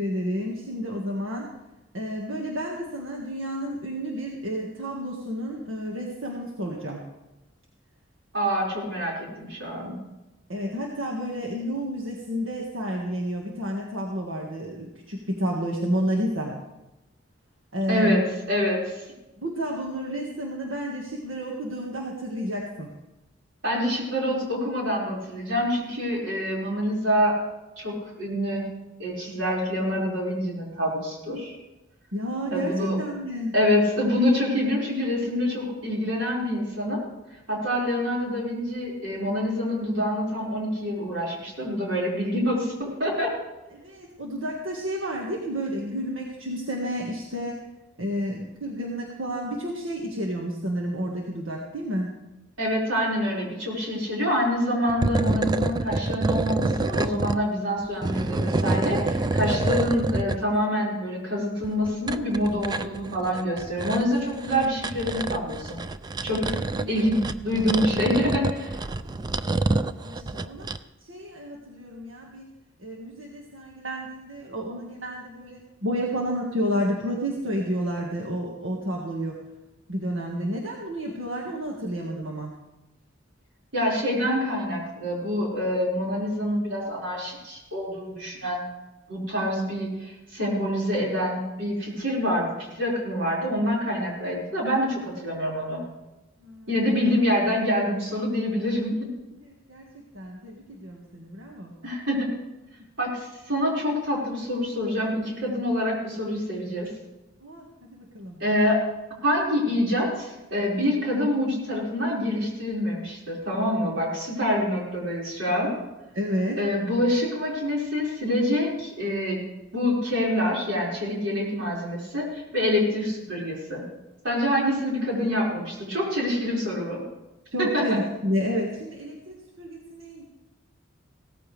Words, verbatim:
ederim. Şimdi o zaman e, böyle ben de sana dünyanın ünlü bir e, tablosunun e, ressamını soracağım. Aa, çok merak ettim şu an. Evet, hatta böyle Louvre Müzesi'nde sergileniyor. Bir tane tablo vardı. Küçük bir tablo işte Mona Lisa. E, Evet, evet. Bu tablonun ressamını bence şıkları okuduğumda hatırlayacaksın. Bence şıkları ot- okumadan da hatırlayacağım. Çünkü e, Mona Lisa çok ünlü e, çizer Leonardo da Vinci'nin tablosudur. Ya E, bunu gerçekten mi? evet, bunu çok iyi bilirim çünkü resimle çok ilgilenen bir insanım. Hatta Leonardo da Vinci e, Mona Lisa'nın dudağına tam on iki yıl uğraşmıştı. Bu da böyle bilgin olsun. Evet, o dudakta şey var değil mi? Böyle gülme, küçümseme, işte e, kırgınlık falan birçok şey içeriyormuş sanırım oradaki dudak değil mi? Evet, aynen öyle. Birçok şey içeriyor. Aynı zamanda Mona Lisa'nın kaşlarının olmaması, o zamanlar Bizans döneminde vesaire kaşların e, tamamen böyle kazıtılmasının bir moda olduğunu falan gösteriyor. Mona Lisa çok güzel bir şifreleri tablosu. Çok ilgi duyduğum bir şey. Gerçekten ama şeyi hatırlıyorum ya bir e, müzede sergilendiğinde o- ona genelde böyle boya falan atıyorlardı, protesto ediyorlardı o, o tabloyu bir dönemde. Neden bunu yapıyorlardı onu hatırlayamadım ama. Ya şeyden kaynaklı bu e, Mona Lisa'nın biraz anarşik olduğunu düşünen bu tarz bir sembolize eden bir fikir vardı, fikir akımı vardı. Ondan kaynaklıydı da ben de çok hatırlamıyorum onu. Yine de bildiğim yerden geldim sonu diyebilirim. Evet, gerçekten tebrik ediyorum seni. Bravo. Bak, sana çok tatlı bir soru soracağım. İki kadın olarak bu soruyu seveceğiz. Aa, hadi bakalım. Ee, Hangi icat e, bir kadın mucit tarafından geliştirilmemiştir? Tamam mı? Bak, süper bir noktadayız şu an. Evet. Ee, bulaşık makinesi, silecek, e, bu kevlar yani çelik yelek malzemesi ve elektrik süpürgesi. Sence hangisini bir kadın yapmamıştır? Çok çelişkili bir soru bu. Çok çelişkili. Evet. Şimdi elektrik süpürgesini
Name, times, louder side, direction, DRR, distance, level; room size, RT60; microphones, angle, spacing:
voice 1, 0.0-1.5 1.9-7.1 10.5-16.6 17.7-18.3 19.4-22.9 32.1-33.5 43.7-47.6 48.0-52.1 66.4-66.9 68.9-70.7 71.1-72.5 72.8-79.4 79.9-82.5 96.4-96.7 99.7-99.8 100.1-101.7 107.4-108.4 116.1-116.6 127.5-130.2, equal, 90° right, -1 dB, 1.8 m, -31 dB
voice 2, 8.3-10.0 17.9-18.2 18.5-19.0 23.6-27.4 27.8-28.6 29.0-31.6 32.5-33.0 33.5-37.0 37.5-43.3 52.6-65.8 66.2-66.6 66.9-68.8 83.7-88.7 89.1-95.8 96.7-99.1 101.8-102.3 103.0-106.9 108.4-108.8 109.2-115.7 116.6-119.4 119.7-123.8 124.2-127.0 127.6-128.0, equal, 65° right, -4 dB, 5.5 m, -26 dB
sound 1, 54.9-57.4 57.8-60.4 61.6-70.8, right 2 dB, 20° right, 0.4 m, -27 dB
17.0 x 14.5 x 3.4 m, 1.0 s
head